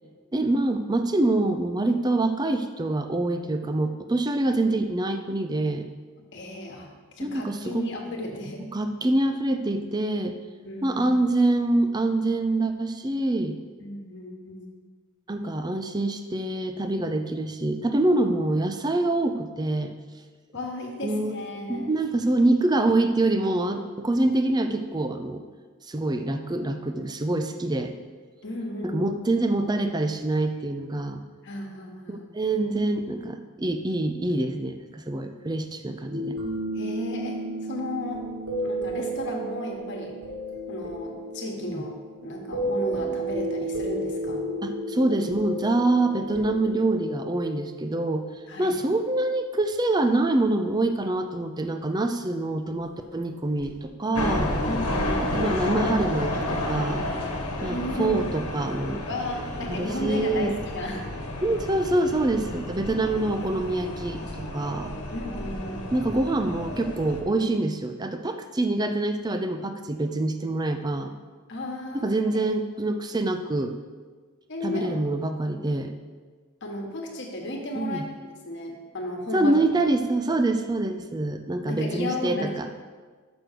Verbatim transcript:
で、まあ、街も、もう割と若い人が多いというか、もうお年寄りが全然いない国で、なんかすごくこう活気にあふれていて、まあ、安全安全だし、なんか安心して旅ができるし、食べ物も野菜が多くて、もう、なんかそう肉が多いっていうよりも、あ、個人的には結構あの、すごい楽楽というかすごい好きで、なんかもう全然もたれたりしないっていうのが、もう全然なんかいいいいいいですね。なんかすごいフレッシュな感じで。うん。あ、そうです。もうザ・ベトナム料理が多いんですけど、まあそんなに癖がないものも多いかなと思って、なんかナスのトマト煮込みとか、あとまあ生春巻きとか、まあフォーとか、あの、あれですね。うん、そうそうそうです。ベトナムのお好み焼きとか、なんかご飯も結構美味しいんですよ。あとパクチー苦手な人はでもパクチー別にしてもらえば、なんか全然その癖なく食べれるものばかりで、うん。そう、抜いたり、そう、そうです、そうです。なんか別にしてとか。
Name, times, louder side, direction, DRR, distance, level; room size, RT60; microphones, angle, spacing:
voice 1, 0.3-5.9 7.2-7.9 8.6-10.4 10.8-13.6 15.3-19.9 21.0-21.3 21.7-25.4 25.9-27.9 28.8-31.2 32.1-36.4 41.6-41.8 44.6-48.3 48.6-54.5 55.2-57.0 57.6-59.0 59.7-60.5 61.4-64.9 65.9-71.1 72.0-73.8 74.6-75.9 77.7-78.1 79.3-82.7, right 2 dB, 20° right, 7 dB, 0.5 m, -25 dB
voice 2, 6.3-6.9 7.2-8.6 10.6-11.0 13.8-14.7 20.5-21.9 28.4-29.1 31.4-32.2 36.7-38.2 38.6-40.1 40.7-41.9 42.2-44.4 48.5-48.8 54.6-55.3 57.7-58.2 59.1-61.0 65.1-65.9 71.5-72.2 74.5-75.0 76.6-78.0 78.4-79.6 81.7-82.5, left 1 dB, 50° left, 1 dB, 1.4 m, -34 dB
sound 1, 36.1-49.3 53.6-53.8, right 1 dB, 65° right, 2.2 m, -33 dB
sound 2, 54.1-67.2, left 1 dB, 80° left, 1.3 m, -31 dB
6.2 x 6.0 x 6.7 m, 1.4 s
head